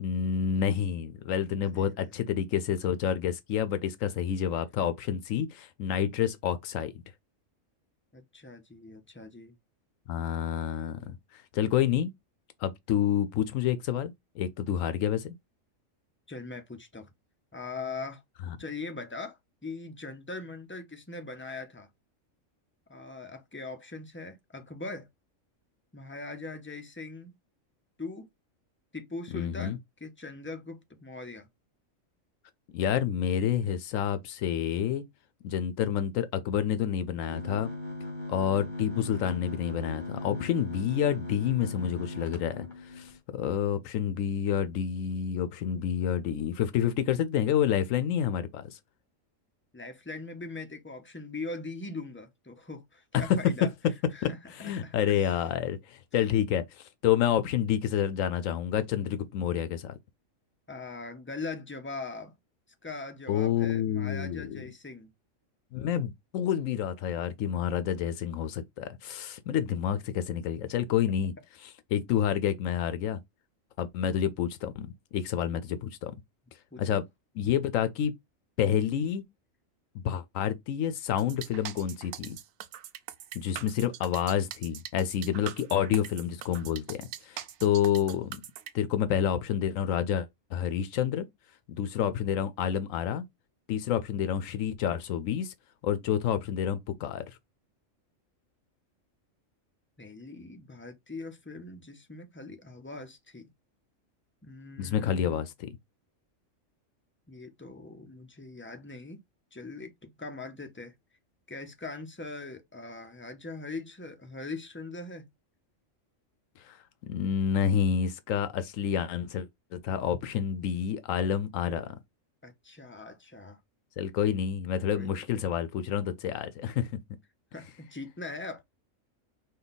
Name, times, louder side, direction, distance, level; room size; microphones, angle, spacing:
voice 1, 0.0-6.9 10.1-12.1 12.6-15.4 18.5-18.6 29.3-29.8 32.7-35.0 35.4-37.7 38.3-48.7 53.1-53.4 54.2-60.0 63.3-64.6 65.7-71.3 71.6-73.2 73.8-76.2 76.8-77.0 77.4-78.1 78.6-79.2 79.9-82.4 83.3-88.4 88.7-91.3 91.7-93.2 93.7-95.5 95.8-97.3 104.8-105.7 116.6-116.8 117.1-121.9 124.0-127.0, left 9 dB, 80° left, 1.0 m, -29 dB
voice 2, 1.7-2.3 8.1-9.5 16.3-17.1 17.5-18.2 18.6-21.9 22.9-25.1 25.9-27.3 28.0-28.3 28.9-31.5 49.7-53.7 54.1-54.4 54.6-55.4 60.7-62.3 62.8-65.1 76.7-77.0 100.0-103.5 104.4-105.4 107.3-109.2 109.5-110.9 111.5-115.2 122.4-123.6 124.9-125.4 127.5-128.6, left 3 dB, 20° left, 0.3 m, -41 dB
sound 1, 37.3-43.2, left 2 dB, 35° left, 2.0 m, -38 dB
sound 2, 81.2-88.7, right 11 dB, 85° right, 1.0 m, -42 dB
5.4 x 2.2 x 4.0 m
omnidirectional pair, 1.4 m